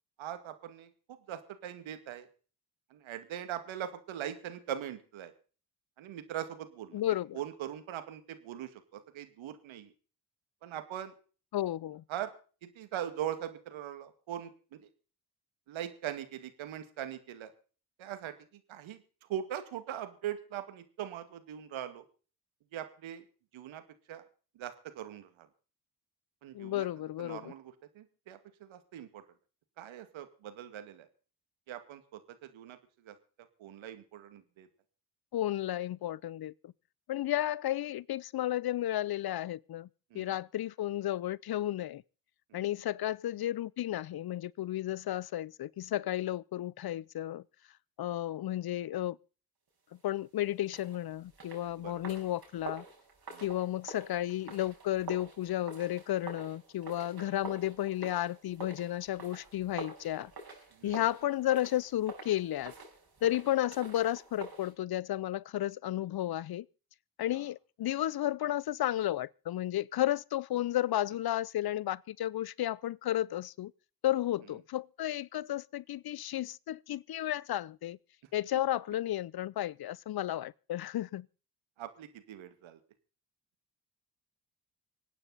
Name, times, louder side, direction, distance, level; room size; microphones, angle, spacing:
voice 1, 0.2-0.9 1.3-2.3 2.9-5.3 6.0-7.0 7.3-9.9 10.6-11.1 12.1-12.3 12.6-14.9 15.7-17.5 18.0-18.4 18.7-19.0 19.3-22.0 22.7-23.2 23.5-23.8 24.1-24.2 24.6-25.5 26.4-26.9 27.2-29.2 29.8-31.1 31.7-32.8 33.0-33.1 33.6-34.7 40.1-40.4 42.5-42.6 51.8-52.0 53.3-53.4 60.8-61.0 81.8-82.8, right 10 dB, 70° right, 2.3 m, -41 dB
voice 2, 6.9-7.4 11.5-12.0 26.5-27.5 35.3-36.7 37.1-39.9 40.1-42.0 42.5-47.4 48.0-49.2 50.0-52.8 53.4-60.3 60.8-62.7 63.2-66.7 67.2-73.7 74.0-78.0 78.3-81.3, left 13 dB, 50° left, 0.6 m, -33 dB
sound 1, 50.6-64.7, right 3 dB, 50° right, 6.5 m, -48 dB
25.5 x 9.1 x 4.1 m
hypercardioid pair, 45°, 48 cm